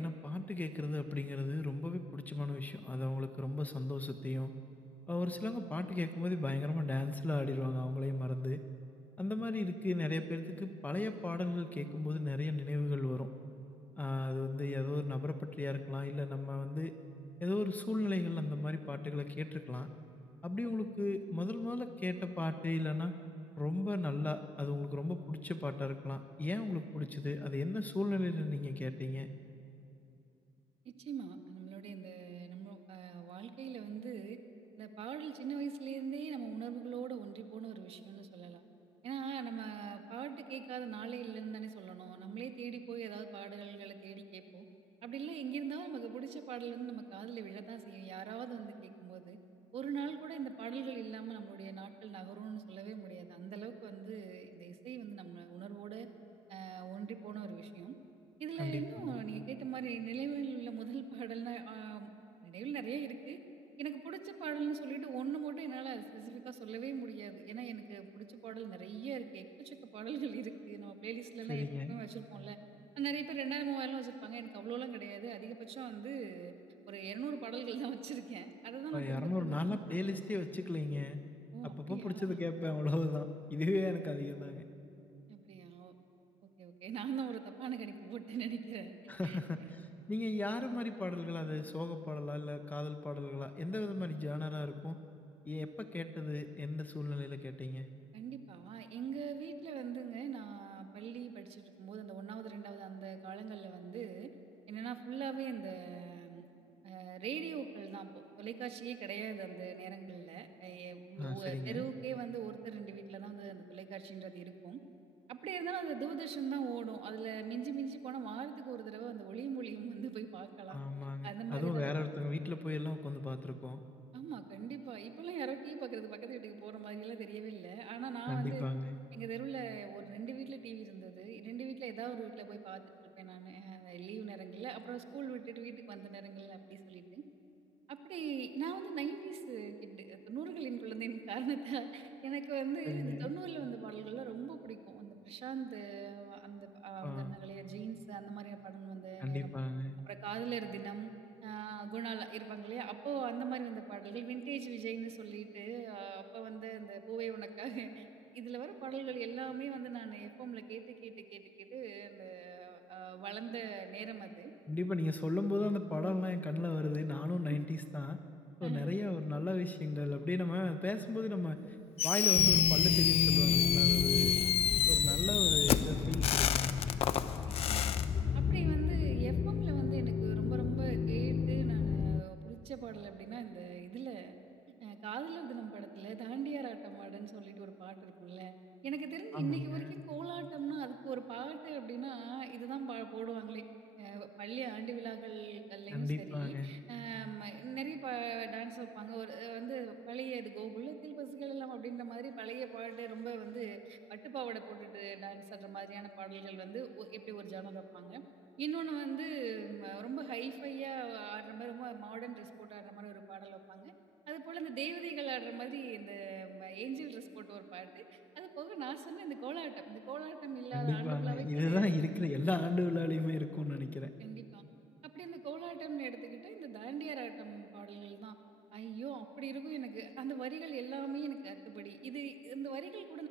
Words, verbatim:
ஏன்னா பாட்டு கேட்குறது அப்படிங்கிறது ரொம்பவே பிடிச்சமான விஷயம். அது அவங்களுக்கு ரொம்ப சந்தோஷத்தையும் ஒரு சிலவங்க பாட்டு கேட்கும்போது பயங்கரமா டான்ஸ்லாம் ஆடிருவாங்க அவங்களையும் மறந்து. அந்த மாரி இருக்கு. நெறைய பேர்த்துக்கு பழைய பாடல்கள் கேட்கும்போது நெறைய நினைவுகள் வரும். அ அது வந்து ஏதோ ஒரு நபர பற்றியா இருக்கலாம். இல்ல நம்ம வந்து ஏதோ ஒரு சூழ்நிலைகள் அந்த மாரி பாட்டுகள கேட்டுருக்கலாம். அப்படி உங்களுக்கு முதல் முதல்ல கேட்ட பாட்டு இல்லன்னா, ரொம்ப நல்லா அது உங்களுக்கு ரொம்ப புடிச்ச பாட்டா இருக்கலாம். ஏன் உங்களுக்கு புடிச்சது? அது என்ன சூழ்நிலையில நீங்க கேட்டீங்க? நிச்சயமா. நம்மளுடைய இந்த நம்ம அ வாழ்க்கையில வந்து, இந்த பாடல் சின்ன வயசுலேருந்தே நம்ம உணர்வுகளோட ஒன்றி போன ஒரு விஷயம்னு சொல்லலாம். ஏன்னா, நம்ம பாட்டு கேட்காத நாளே இல்லன்னு தானே சொல்லணும். நம்மளே தேடி போய் ஏதாவது பாடல்கள தேடி கேட்போம். அப்படி இல்ல எங்கிருந்தாவது நமக்கு புடிச்ச பாடல் வந்து நம்ம காதுல விழத்தான் செய்யும். யாராவது வந்து கேட்கும்போது, ஒரு நாள் கூட இந்த பாடல்கள் இல்லாம நம்மளுடைய நாட்கள் நகரும்னு சொல்லவே முடியாது. அந்த அளவுக்கு வந்து இந்த இசை வந்து நம்ம உணர்வோட அ ஒன்றி போன ஒரு விஷயம். இதுல இன்னும் கண்டிப்பாங்க. நீங்க கேட்ட மாரி நினைவில் உள்ள முதல் பாடல்னா, ஆ நினைவில் நெறைய இருக்கு. எனக்கு புடிச்ச பாடல்னு சொல்லிட்டு ஒண்ணு மட்டும் என்னால ஸ்பெசிஃபிக்கா சொல்லவே முடியாது. ஏன்னா, எனக்கு புடிச்ச பாடல் நெறைய இருக்கு. எக்கச்சக்க பாடல்கள் இருக்கு. நம்ம பிளேலிஸ்ட்லலாம் சரிங்க. எப்பவுமே வச்சிருப்போம்ல. நெறைய பேர் ரெண்டாயிரம், மூவாயிரம் வச்சிருப்பாங்க. எனக்கு அவ்வளோலாம் கிடையாது. அதிகபட்சம் வந்து ஒரு இருநூறு பாடல்கள் தான் வச்சிருக்கேன். அததான் நான் திரும்ப இருநூறு திரும்ப நான்லாம் பிளேலிஸ்ட்டே வச்சுக்கலைங்க. ஓ! அப்பப்போ அப்படியா? புடிச்சத கேட்பேன் அவ்வளவுதான். இதுவே எனக்கு அதிகம் தாங்க. அப்படியா? Okay, okay. நான் தான் ஒரு தப்பான கணிப்பு போட்டேன்னு நெனைக்கிறேன். நீங்க யாரு மாரி பாடல்கள்? அது சோக பாடலா? இல்ல காதல் பாடல்களா? எந்த விதமான ஜானரா இருக்கும்? எப்ப கேட்டது? எந்த சூழ்நிலையில கேட்டீங்க? கண்டிப்பா. எங்க வீட்ல வந்துங்க நான் பள்ளி படிச்சுட்ருக்கும்போது, அந்த ஒண்ணாவது, ரெண்டாவது அந்த காலங்கள்ல வந்து என்னன்னா, ஃபுல்லாவே இந்த அ ரேடியோக்கள் தான் அப்போ. தொலைக்காட்சியே கிடையாது அந்த நேரங்கள்ல. எ ஆ ஒ சரிங்க. தெருவுக்கே வந்து ஒருத்தர் ரெண்டு வீட்ல தான் வந்து அந்த தொலைக்காட்சின்றது இருக்கும். அப்படி இருந்தாலும் அந்த தூர்தர்ஷன் தான் ஓடும். அதில மிஞ்சி மிஞ்சி போனா வாரத்துக்கு ஒரு தடவ அந்த ஒளியும் ஒலியும் வந்து போய் பார்க்கலாம். ஆமாங்க. அந்த மாரி அதுவும் தான் வேற இருக்கும். ஒருத்தவங்க வீட்ல போய் எல்லாம் உட்காந்து பார்த்துருக்கோம். ஆமா, கண்டிப்பா. இப்பலாம் யாரோ டிவி பார்க்குறது பக்கத்து வீட்டுக்கு போற மாதிரிலாம் தெரியவே இல்ல. ஆனா நான் வந்து கண்டிப்பாங்க. எங்க தெருவுல ஒரு ரெண்டு வீட்ல டிவி இருந்தது. ரெண்டு வீட்ல ஏதாவது ஒரு வீட்ல போய் பார்த்துட்டு இருப்பேன் நானு. அ லீவ் நேரங்கள்ல. அப்புறம் ஸ்கூல் விட்டுட்டு வீட்டுக்கு வந்த நேரங்கள்ல அப்படி சொல்லிட்டு. அப்படி நான் வந்து நைன்டீஸ் கிட்டு தொண்ணூறுகளின் குழந்தையின் காரணத்தால் எனக்கு வந்து இந்த சரிங்க. தொண்ணூறுல வந்த பாடல்கள்லாம் ரொம்ப பிடிக்கும். அந்த பிரசாந்த் அந்த ஆ அவங்க இருந்தாங்க இல்லையா? ஜீன்ஸ் அந்த மாதிரியான படம் வந்த நேரம். கண்டிப்பாங்க. அப்புறம் காதலர் தினம், ஆ குணாலா இருப்பாங்க இல்லையா? அப்போ அந்த மாரி வந்த பாடல்கள், வின்டேஜ் விஜய்ன்னு சொல்லிட்டு அ அப்ப வந்து இந்த பூவே உனக்காக இதில வர பாடல்கள் எல்லாமே வந்து நான் எஃப்எம்ல கேட்டு, கேட்டு, கேட்டு, கேட்டு அந்த அ வளர்ந்த நேரம் அது. கண்டிப்பா நீங்க சொல்லும்போது அந்த படம்லாம் என் கண்ல வருது. நானும் நைன்டீஸ் தான். ஸோ ஆஹ. நெறைய ஒரு நல்ல விஷயங்கள் அப்படியே நம்ம பேசும்போது நம்ம வாயில வந்து ஒரு பல்லு தெரியும்னு சொல்லுவாங்க இல்லைங்களா? அது ஒரு ஒரு நல்ல ஒரு இத ஃபீல் குடுக்கும். அப்படி வந்து எஃப்எம்ல வந்து எனக்கு ரொம்ப ரொம்ப கேட்டு நானு புடிச்ச பாடல் அப்படின்னா, இந்த இதில அ காதலர் தினம் படத்தில தாண்டியார் ஆட்டமாடுன்னு சொல்லிட்டு ஒரு பாட்டு இருக்கும்ல. எனக்கு தெரிஞ்சு இன்னைக்கு ஆமாங்க. வரைக்கும் கோலாட்டம்னா, அதுக்கு ஒரு பாட்டு அப்படின்னா, இதுதான் பா போடுவாங்களே. அ பள்ளி ஆண்டு விழாக்கள்கள்லயும் சரி, கண்டிப்பாங்க. அம் நெறைய ப டான்ஸ் வைப்பாங்க. ஒரு அஹ் வந்து பழைய இது கோகுலத்தில் பசுக்கள் எல்லாம் அப்படின்ற மாதிரி பழைய பாட்டு ரொம்ப வந்து பட்டு பாவாடை போட்டுட்டு டான்ஸ் ஆடுற மாதிரியான பாடல்கள் வந்து ஒ எப்படி ஒரு ஜானர் வைப்பாங்க. இன்னொன்னு வந்து ம ரொம்ப ஹைஃபையா ஆடுற மாரி ரொம்ப மாடர்ன் ட்ரெஸ் போட்டு ஆடுற மாரி ஒரு பாடல் வைப்பாங்க. அதுபோல இந்த தேவதைகள் ஆடுற மாதிரி இந்த ம ஏஞ்சல் ட்ரெஸ் போட்டு ஒரு பாட்டு. அது போக நான் சொன்ன இந்த கோலாட்டம். இந்த கோலாட்டம் இல்லாத ஆண்டு கண்டிப்பாங்க. விழாவே இதுதான் கிடையாது. இருக்கிற எல்லா ஆண்டு விழாலயுமே இருக்கும்னு நெனைக்கிறேன். கண்டிப்பா. அப்படி அந்த கோலாட்டம்னு எடுத்துக்கிட்டா, இந்த தாண்டியார் ஆட்டம் பாடல்கள் தான். ஐயோ! அப்படி இருக்கும் எனக்கு. அந்த வரிகள் எல்லாமே எனக்கு அத்துப்படி. இது இந்த வரிகள் கூட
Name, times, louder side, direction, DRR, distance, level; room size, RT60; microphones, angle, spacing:
voice 1, 0.0-4.5 5.1-8.6 9.2-13.3 14.0-16.9 17.4-19.9 20.4-23.1 23.6-29.3 58.6-59.1 71.5-71.9 78.9-81.2 81.6-84.6 89.1-89.8 90.1-95.0 95.4-97.9 111.2-111.8 120.7-123.8 128.3-129.0 142.9-143.3 147.0-147.4 149.2-150.0 164.7-168.2 168.6-171.6 172.0-174.4 174.9-176.6 189.3-189.9 195.9-196.7 220.7-224.1, left 2 dB, 15° left, 7 dB, 1.3 m, -36 dB
voice 2, 30.9-34.4 34.8-38.6 39.0-44.7 45.0-49.4 49.7-56.1 56.5-58.0 58.4-62.1 62.4-63.4 63.8-72.6 73.0-76.5 76.9-80.0 81.5-82.4 85.3-85.9 86.6-88.9 89.2-89.4 98.1-104.3 104.7-106.5 106.8-108.1 108.4-114.8 115.3-120.8 121.2-122.0 124.1-128.6 129.1-132.8 133.2-137.2 137.9-149.6 150.1-151.1 151.4-158.1 158.3-164.5 168.6-169.0 174.0-174.6 177.4-177.9 178.3-184.4 184.8-188.5 188.8-193.6 194.0-208.2 208.6-213.9 214.3-221.9 224.2-224.6 225.0-228.4 228.7-233.3, right 7 dB, 60° right, 7 dB, 1.7 m, -42 dB
Fireworks, 172.0-178.0, left 10 dB, 60° left, 0.9 m, -29 dB
sound 1, 172.3-182.2, left 6 dB, 35° left, 0.6 m, -33 dB
23.5 x 20.5 x 8.6 m, 2.8 s
cardioid pair, 115°, 11 cm